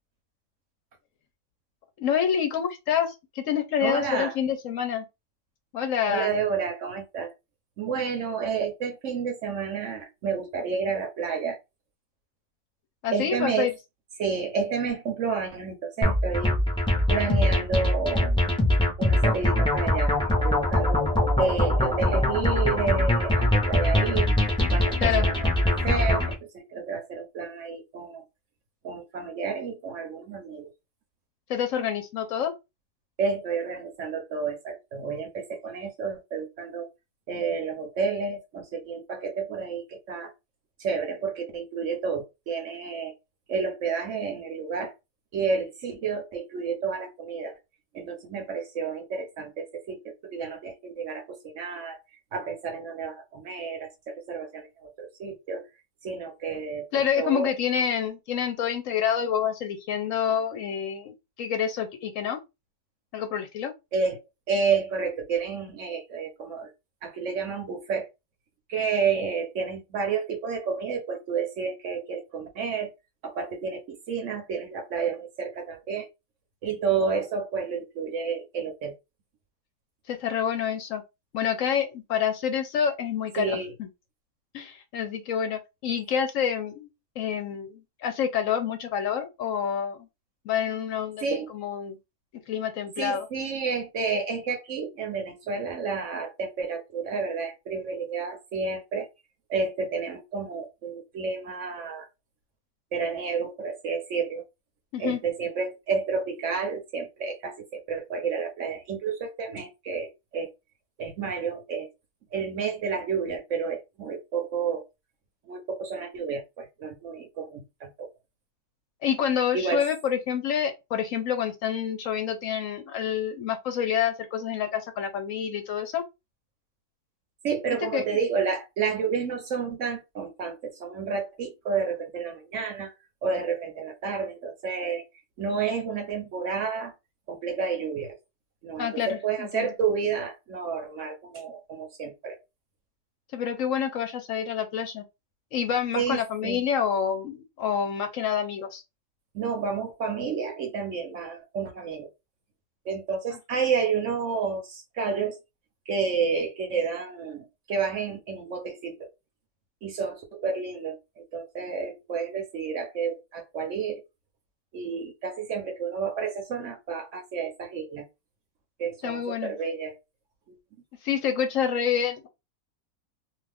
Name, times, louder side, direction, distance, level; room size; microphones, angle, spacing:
voice 1, 2.0-5.0 5.7-6.3 13.0-13.7 25.0-25.3 31.5-32.5 56.9-62.4 63.1-63.7 80.1-81.0 81.3-83.9 84.5-86.9 87.2-90.1 90.4-91.2 91.5-92.0 92.5-93.3 104.9-105.2 119.0-126.0 127.9-128.0 138.8-139.7 143.3-145.0 145.5-148.8 169.0-169.5 171.0-172.3, left 8 dB, 65° left, 0.9 m, -27 dB
voice 2, 3.8-4.3 6.1-7.3 7.8-11.6 13.1-13.7 14.2-16.6 17.1-18.4 19.0-21.1 21.4-24.3 24.7-25.5 25.8-28.2 28.8-30.7 33.2-36.9 37.3-40.3 40.8-43.1 43.5-44.9 45.3-47.5 47.9-52.0 52.3-55.6 56.0-57.5 63.9-64.2 64.5-66.7 67.0-68.1 68.7-72.9 73.2-76.1 76.6-78.9 83.4-83.7 91.2-91.5 93.0-99.1 99.5-102.1 102.9-104.4 105.0-110.5 111.0-111.9 112.3-114.8 115.5-118.1 119.5-119.8 127.4-132.9 133.2-135.0 135.4-136.9 137.3-138.2 138.6-142.4 145.9-146.6 149.3-152.1 152.9-155.4 155.9-159.1 159.8-164.0 164.7-168.0 168.8-170.0 170.5-170.6, right 5 dB, 60° right, 0.9 m, -30 dB
sound 1, 16.0-26.3, left 1 dB, 5° left, 0.5 m, -23 dB
2.5 x 2.4 x 3.3 m
omnidirectional pair, 1.6 m